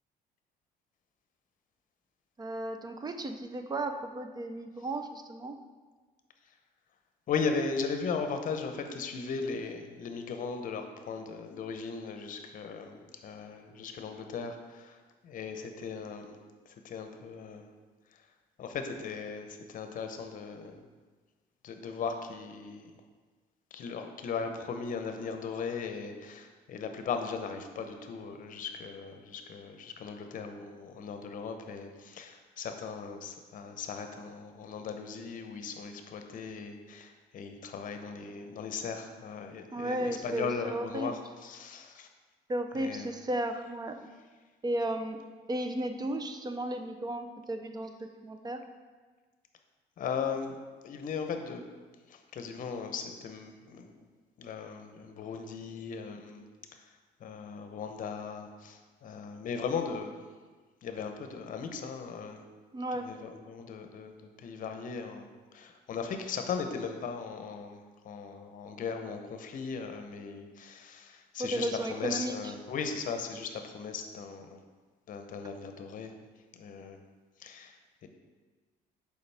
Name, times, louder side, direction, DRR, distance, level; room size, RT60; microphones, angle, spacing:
voice 1, 2.4-5.6 39.7-41.2 42.5-44.0 44.6-45.2 45.5-48.6 62.7-63.1 71.4-72.4, right 1 dB, 25° right, 7 dB, 0.5 m, -34 dB
voice 2, 7.3-16.4 16.7-17.7 18.1-18.3 18.6-20.8 21.6-22.9 23.7-42.1 42.7-43.1 50.0-50.6 50.8-51.6 52.1-54.1 54.4-56.4 56.7-56.9 57.2-60.2 60.8-62.5 62.9-67.8 68.0-74.6 75.1-76.1 76.5-77.0 77.4-77.8 78.0-78.1, left 5 dB, 50° left, 6 dB, 0.7 m, -38 dB
6.8 x 4.8 x 3.4 m, 1.4 s
cardioid pair, 110°, 17 cm